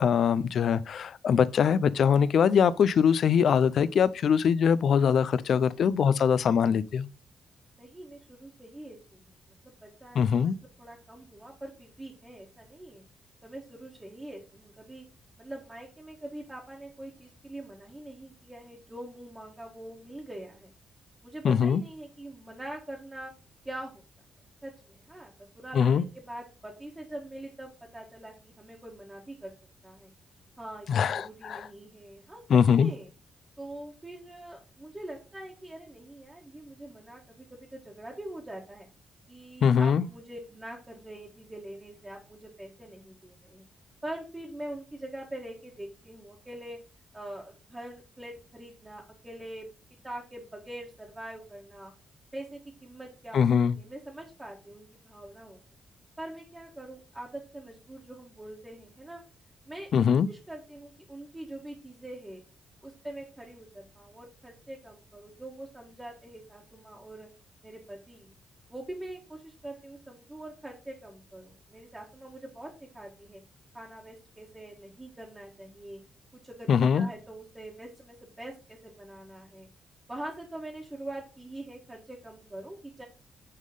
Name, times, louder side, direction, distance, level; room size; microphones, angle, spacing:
voice 1, 0.0-7.1 10.2-10.5 21.4-21.8 25.7-26.0 30.9-31.7 32.5-32.9 39.6-40.1 53.3-53.8 59.9-60.3 76.7-77.1, left 7 dB, 55° left, 0.4 m, -23 dB
voice 2, 7.8-9.3 9.6-10.5 10.8-13.0 13.4-15.0 15.4-20.7 21.2-23.3 23.6-24.0 24.6-29.5 29.8-30.1 30.6-33.1 33.6-38.9 39.3-43.6 44.0-46.8 47.1-49.7 50.0-51.9 52.3-53.4 53.7-55.6 56.2-59.2 59.7-62.4 62.8-67.3 67.6-68.4 68.7-73.4 73.7-76.0 76.3-76.7 76.9-79.7 80.1-83.1, right 1 dB, 10° right, 1.4 m, -43 dB
9.5 x 3.7 x 3.8 m
wide cardioid pair, 165°, 0 cm